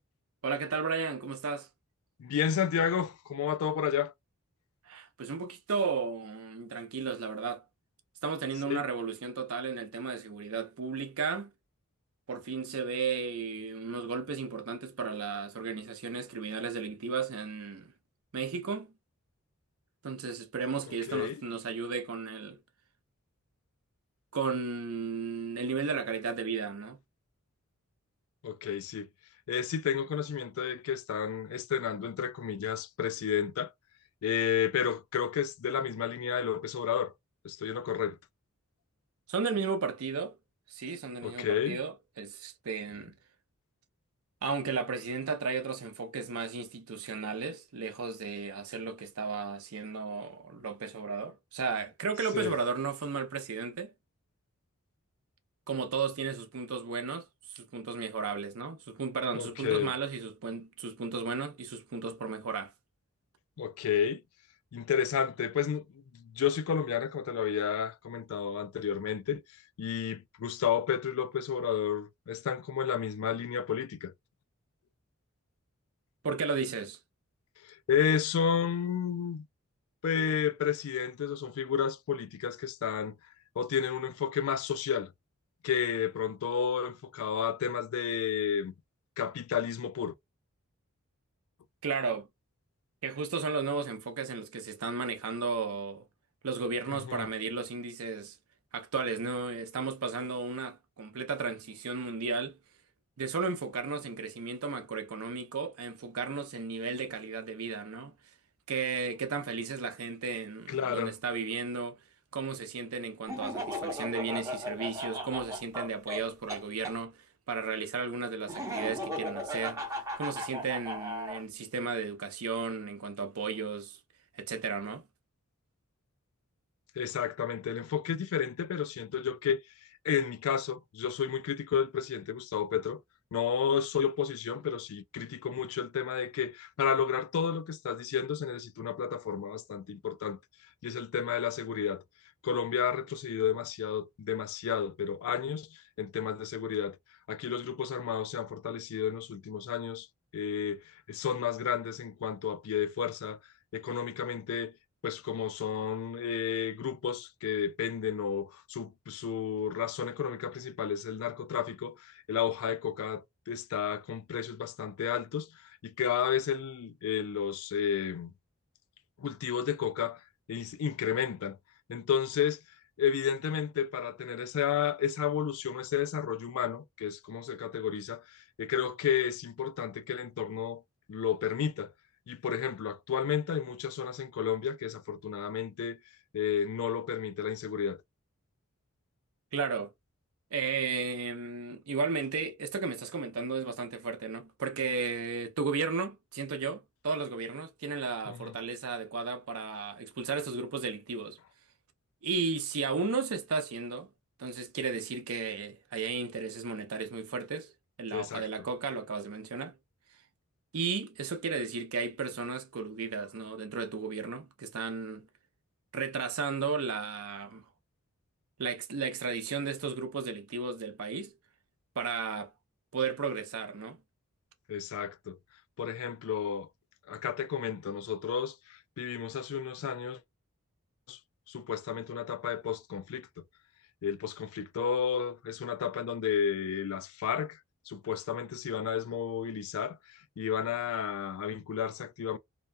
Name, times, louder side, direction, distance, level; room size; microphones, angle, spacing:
voice 1, 0.4-1.7 4.9-7.6 8.2-11.5 12.3-17.9 18.3-18.9 20.0-22.6 24.3-27.0 39.3-40.3 40.7-43.1 44.4-53.9 55.7-57.2 57.5-62.7 76.2-77.0 91.8-92.3 93.0-96.0 96.4-98.4 98.7-102.6 103.2-108.1 108.7-112.0 112.3-117.2 117.5-119.8 120.2-124.0 124.3-125.0 189.5-189.9 190.5-201.4 202.2-204.1 204.4-207.7 208.0-209.7 210.7-215.3 215.9-217.6 218.6-221.3 222.0-222.5 222.9-224.0, right 5 dB, 80° right, 0.6 m, -34 dB
voice 2, 2.2-4.1 8.7-8.8 21.1-21.4 28.4-29.1 29.5-33.7 34.2-37.1 37.4-38.2 41.2-41.8 52.3-52.5 59.3-59.9 63.6-64.2 64.7-69.4 69.8-74.1 77.6-79.5 80.0-83.2 83.6-85.1 85.6-88.7 89.2-90.1 96.9-97.3 110.7-111.1 127.0-129.6 130.0-133.0 133.3-140.4 140.8-142.0 142.4-147.0 147.3-150.1 150.3-153.4 153.7-154.7 155.0-168.3 169.2-170.2 170.5-171.6 171.9-172.6 173.0-180.8 181.1-181.9 182.3-186.0 186.3-188.0 198.3-198.5 208.1-208.4 224.7-225.4 225.8-226.7 227.1-230.2 231.1-231.2 231.5-233.4 234.0-237.6 237.9-242.4, left 8 dB, 80° left, 0.3 m, -31 dB
Laughter, 113.3-116.9 118.5-121.4, equal, 15° right, 0.6 m, -36 dB
2.7 x 2.2 x 2.5 m
head